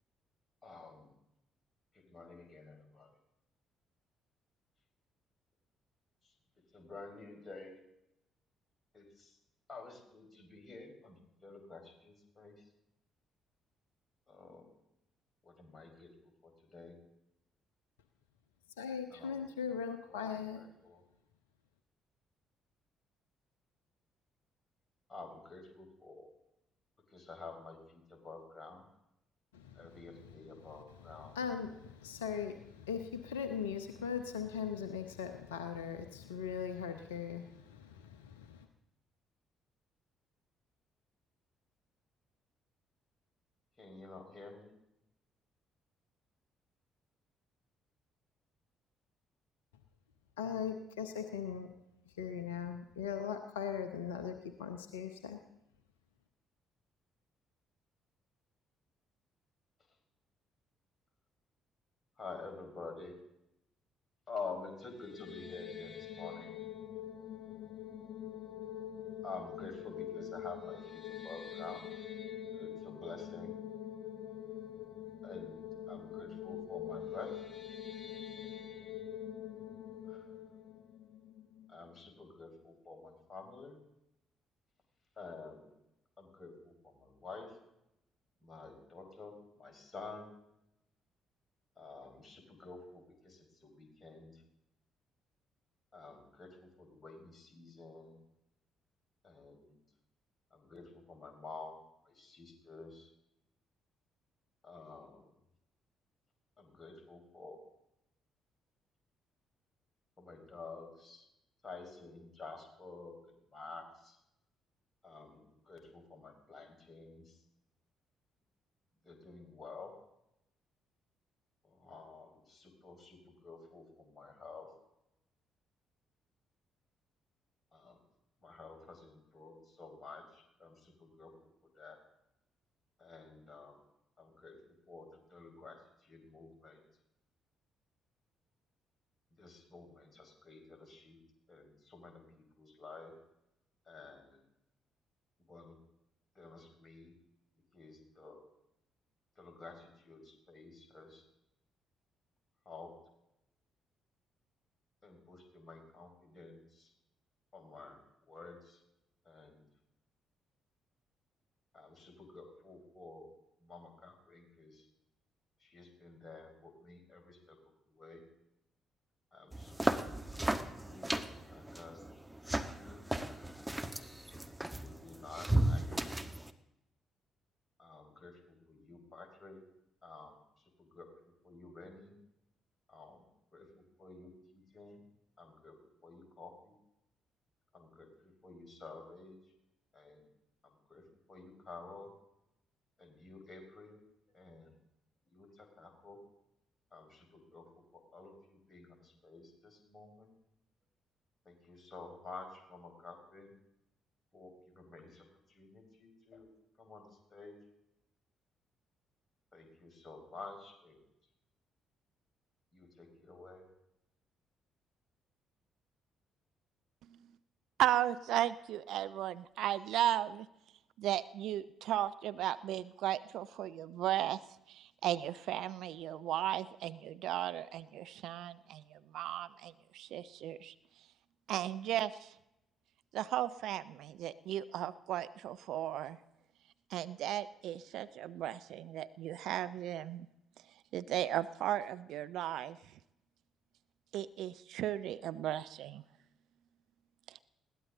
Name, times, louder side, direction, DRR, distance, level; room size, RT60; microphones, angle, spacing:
voice 1, 0.6-1.1 1.9-3.1 6.2-6.3 6.7-7.7 8.9-9.4 9.7-12.6 14.3-14.7 15.4-16.1 16.4-16.9 19.1-19.4 20.1-21.0 25.1-26.3 27.1-28.8 29.7-31.4 43.8-44.7 62.2-63.1 64.3-66.6 69.2-71.9 72.5-73.6 75.2-77.3 80.1-80.3 81.7-83.8 85.2-85.7 86.2-87.6 88.4-90.3 91.8-94.4 95.9-98.2 99.2-99.8 100.5-101.8 102.0-103.1 104.6-105.3 106.6-107.6 110.2-111.3 111.6-114.2 115.0-117.4 119.0-119.9 121.6-124.7 127.7-128.0 128.4-131.3 131.7-132.0 133.0-133.8 134.2-136.8 139.4-141.2 141.5-143.1 143.8-144.4 145.4-145.7 146.3-147.1 147.7-148.4 149.4-151.2 152.6-152.9 155.0-156.9 157.5-158.0 158.3-158.8 159.2-159.6 161.7-163.3 163.6-164.8 165.6-167.6 167.9-168.2 169.3-172.0 172.7-173.5 173.9-176.2 177.8-179.6 180.0-181.1 181.4-182.2 182.9-183.2 183.5-185.0 185.4-185.7 186.0-186.7 187.7-189.4 189.9-190.2 190.6-192.1 193.0-194.0 194.3-194.8 195.3-196.2 196.9-197.6 197.9-200.3 201.4-203.5 204.3-206.5 206.8-207.6 209.5-211.0 212.7-213.7, left 4 dB, 30° left, 3 dB, 5.1 m, -51 dB
voice 2, 18.8-20.6 29.5-29.8 31.3-38.7 50.4-51.7 52.1-55.4, left 7 dB, 75° left, 9 dB, 0.8 m, -39 dB
sound 1, 64.8-82.0, left 10 dB, 45° left, 1.2 m, -45 dB
sound 2, 169.5-176.5, right 1 dB, 5° right, 1.3 m, -35 dB
voice 3, 217.8-220.5 221.0-224.4 224.7-230.7 231.5-232.4 233.1-236.2 236.9-240.3 240.9-242.8 244.1-246.0 247.3-247.4, right 12 dB, 60° right, 15 dB, 0.5 m, -35 dB
21.0 x 17.0 x 3.9 m, 0.84 s
figure-of-eight pair, 45°, 0 cm